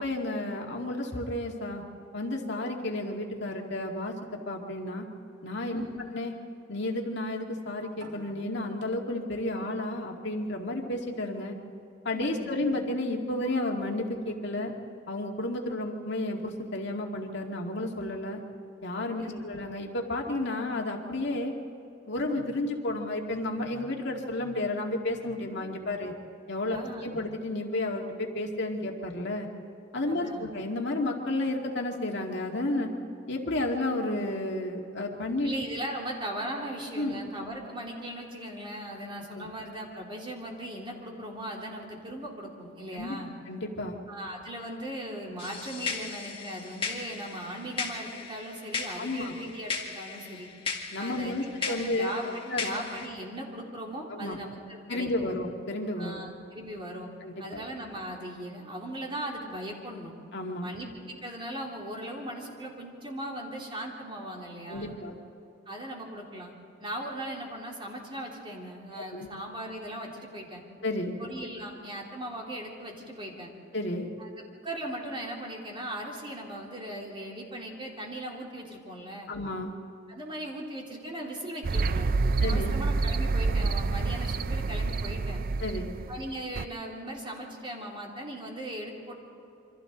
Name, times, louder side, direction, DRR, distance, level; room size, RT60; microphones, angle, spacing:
voice 1, 0.0-1.8 2.1-4.1 4.5-5.1 5.4-6.3 6.7-11.6 12.0-14.7 15.1-18.4 18.8-21.5 22.1-26.1 26.5-29.5 29.9-32.9 33.3-35.5 36.9-37.2 39.3-39.5 42.9-43.2 43.5-44.0 48.9-49.3 50.9-52.1 52.5-52.7 54.1-54.4 54.9-56.2 57.2-57.6 60.3-60.7 64.7-65.2 69.1-69.3 70.8-71.1 73.7-74.1 79.3-79.7 82.4-82.8 85.6-85.9, left 2 dB, 65° left, 1 dB, 2.2 m, -32 dB
voice 2, 5.7-6.1 12.1-12.6 19.2-19.5 26.7-27.1 30.0-30.5 35.4-43.3 44.1-50.5 51.0-55.3 56.0-57.1 57.4-60.1 60.6-64.9 65.7-66.5 66.8-70.6 71.2-73.5 74.2-74.3 74.6-79.3 80.1-85.4 86.1-89.1, right 1 dB, 25° right, -2 dB, 3.5 m, -38 dB
sound 1, 8.0-11.2, equal, 70° right, 5.9 m, -51 dB
sound 2, 45.4-53.1, left 4 dB, 30° left, 1.9 m, -37 dB
sound 3, 81.6-86.6, right 3 dB, 50° right, 0.5 m, -28 dB
28.0 x 24.5 x 4.0 m, 2.6 s
head